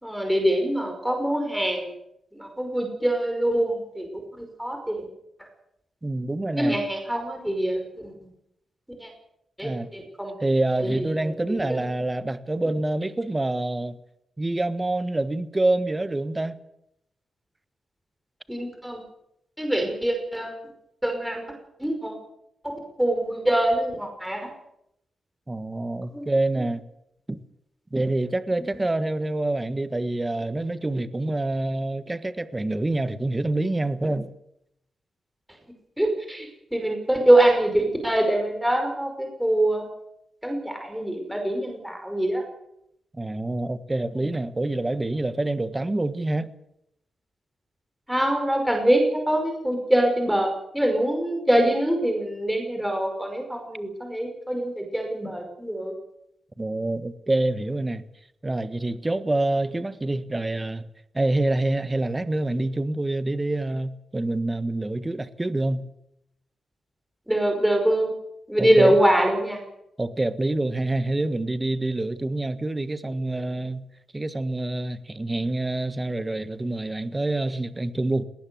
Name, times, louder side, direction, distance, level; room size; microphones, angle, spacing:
voice 1, 0.0-1.9 2.3-4.1 4.4-5.1 6.5-8.1 9.0-9.1 9.6-10.3 10.8-11.8 18.5-19.0 19.6-20.5 21.0-21.5 21.8-22.2 22.6-22.7 23.0-24.5 26.1-26.2 28.8-28.9 36.0-39.9 40.4-42.4 48.1-55.9 67.3-68.1 68.5-69.6, right 1 dB, 5° right, 5.4 m, -24 dB
voice 2, 6.0-6.8 9.6-9.9 10.4-14.0 14.4-16.6 25.5-26.8 27.3-27.4 27.9-34.3 43.1-46.5 56.6-58.0 58.4-60.9 61.1-65.9 68.6-69.0 70.0-73.8 74.1-78.2, right 2 dB, 20° right, 1.4 m, -26 dB
19.5 x 18.5 x 7.8 m
cardioid pair, 80°, 0 cm